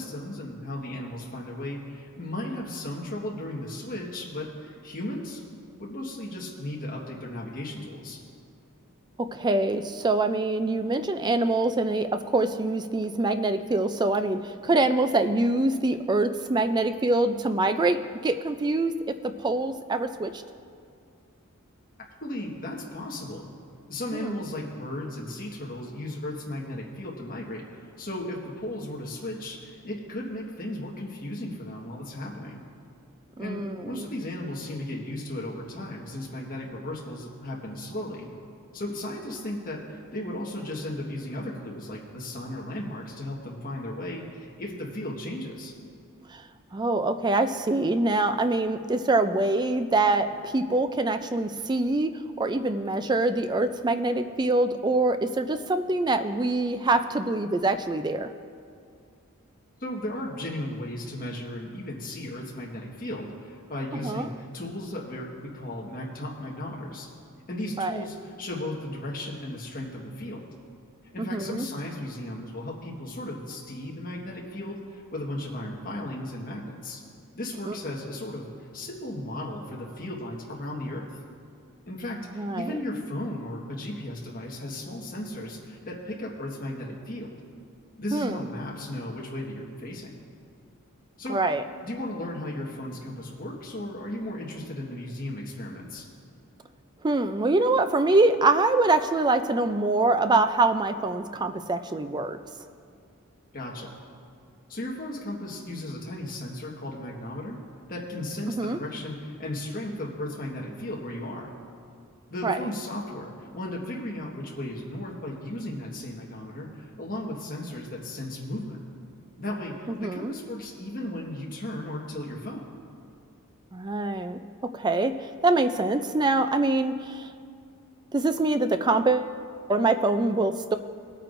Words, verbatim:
systems and how the animals find their way might have some trouble during the switch, but humans would mostly just need to update their navigation tools. Okay, so I mean, you mentioned animals, and they, of course, use these magnetic fields. So, I mean, could animals that use the Earth's magnetic field to migrate get confused if the poles ever switched? Actually, that's possible. Some animals, like birds and sea turtles, use Earth's magnetic field to migrate. So, if the poles were to switch, it could make things more confusing for them while it's happening. And most of these animals seem to get used to it over time, since magnetic reversals happen slowly. So scientists think that they would also just end up using other clues, like the sun or landmarks, to help them find their way if the field changes. Oh, okay, I see. Now, I mean, is there a way that people can actually see or even measure the Earth's magnetic field, or is there just something that we have to believe is actually there? So there are genuine ways to measure and even see Earth's magnetic field by Uh-huh. using tools that we're- we call magto- magnometers. And these Right. tools show both the direction and the strength of the field. In fact, some Mm-hmm. science museums will help people sort of see the magnetic field with a bunch of iron filings and magnets. This works as a sort of simple model for the field lines around the Earth. In fact, even Right. your phone or a G P S device has small sensors that pick up Earth's magnetic field. This is how Hmm. maps know which way that you're facing. So, Right. do you want to learn how your phone's compass works, or are you more interested in the museum experiments? Hmm. Well, you know what? For me, I would actually like to know more about how my phone's compass actually works. Gotcha. So your phone's compass uses a tiny sensor called a magnometer that can sense the Mm-hmm. direction and strength of Earth's magnetic field where you are. The Right. phone's software will end up figuring out which way is north by using that same magnometer, along with sensors that sense movement. That way, the Mm-hmm. compass works even when you turn or tilt your phone. Right. Okay. That makes sense. Now, I mean, does this mean that the compass or my phone will still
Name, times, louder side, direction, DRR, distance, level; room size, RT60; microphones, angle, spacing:
voice 1, 0.0-5.4 5.8-8.2 22.2-23.5 23.9-32.6 33.4-38.3 38.7-45.7 59.8-67.1 67.5-70.5 71.1-77.0 77.3-81.1 81.9-87.4 88.0-90.1 91.2-91.4 91.8-96.0 103.5-103.9 104.7-107.6 107.9-111.5 112.3-118.8 119.4-122.8, left 1 dB, 40° left, -3 dB, 1.5 m, -35 dB
voice 2, 9.2-20.3 24.1-24.3 33.4-34.1 46.3-46.4 46.7-52.1 52.4-58.3 64.0-64.3 67.8-68.0 71.2-71.7 77.7-77.8 82.3-82.8 88.1-88.4 91.3-91.6 97.0-102.4 108.6-108.8 112.4-112.6 120.0-120.3 123.7-124.4 124.7-127.3 128.1-129.3 129.7-130.8, right 2 dB, 20° right, 10 dB, 0.3 m, -24 dB
21.0 x 8.9 x 2.6 m, 2.3 s
head